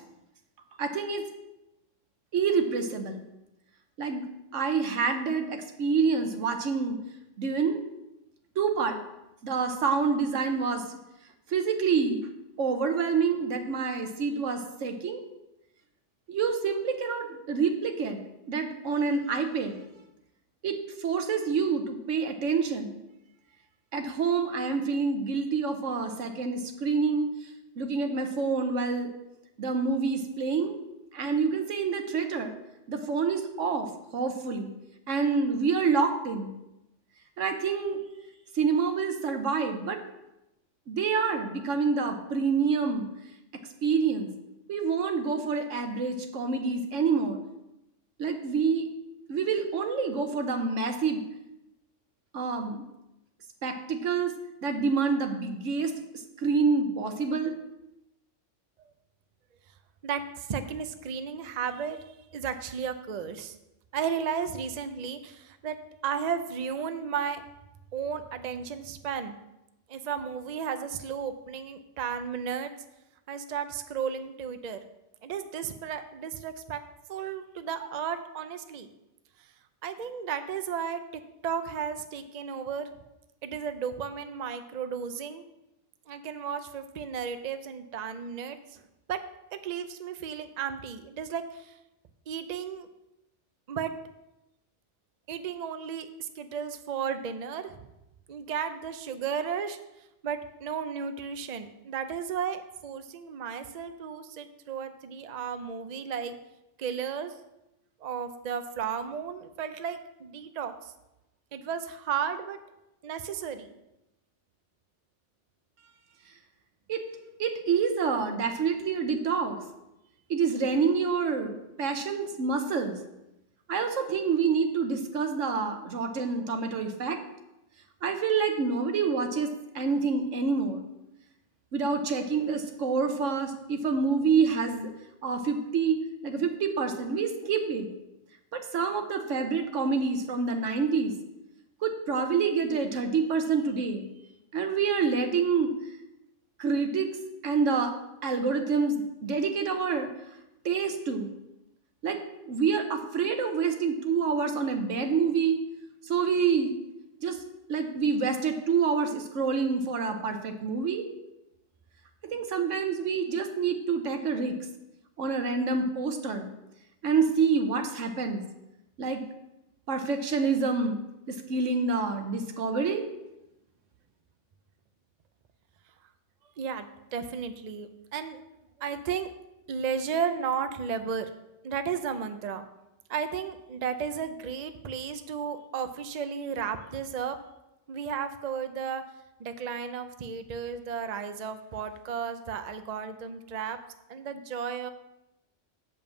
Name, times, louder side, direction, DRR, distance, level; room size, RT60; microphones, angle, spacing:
voice 1, 0.8-1.2 2.3-3.2 4.0-4.2 4.5-7.0 7.4-7.8 8.6-9.0 9.4-10.8 11.5-12.2 12.6-15.2 16.3-18.2 18.5-19.8 20.6-23.0 23.9-27.3 27.8-29.1 29.6-30.8 31.1-32.6 32.9-34.7 35.1-36.5 37.4-38.0 38.5-40.0 40.9-43.1 43.8-44.3 44.7-47.4 48.2-48.9 49.3-51.2 52.3-52.8 53.6-54.3 54.6-55.9 56.4-57.6 116.9-117.0 117.4-119.6 120.3-123.0 123.7-127.2 128.0-130.8 131.7-134.9 135.2-137.9 138.5-141.1 141.8-144.0 144.5-145.7 146.6-147.1 147.4-147.9 148.2-150.1 150.6-151.3 152.0-152.2 152.5-155.6 156.0-156.7 157.2-157.4 157.7-161.1 162.2-164.6 165.2-166.5 167.0-168.4 169.0-169.2 169.9-171.0 171.3-173.0, right 5 dB, 85° right, 6 dB, 1.3 m, -27 dB
voice 2, 60.0-63.6 63.9-65.8 66.0-67.4 67.9-69.3 69.9-72.7 73.3-74.8 75.2-76.8 77.1-78.9 79.8-82.9 83.4-85.4 86.1-88.8 89.1-89.2 89.5-91.8 92.3-92.9 93.7-93.9 95.3-97.9 98.3-99.8 100.2-106.4 106.8-107.3 108.0-110.9 111.5-112.6 113.0-113.8 176.6-176.9 177.1-178.4 178.8-179.3 179.7-181.3 181.6-182.6 183.1-187.4 187.9-189.0 189.4-193.8 194.1-194.9, right 7 dB, 45° right, 9 dB, 0.6 m, -34 dB
7.0 x 5.4 x 7.2 m, 0.92 s
omnidirectional pair, 1.3 m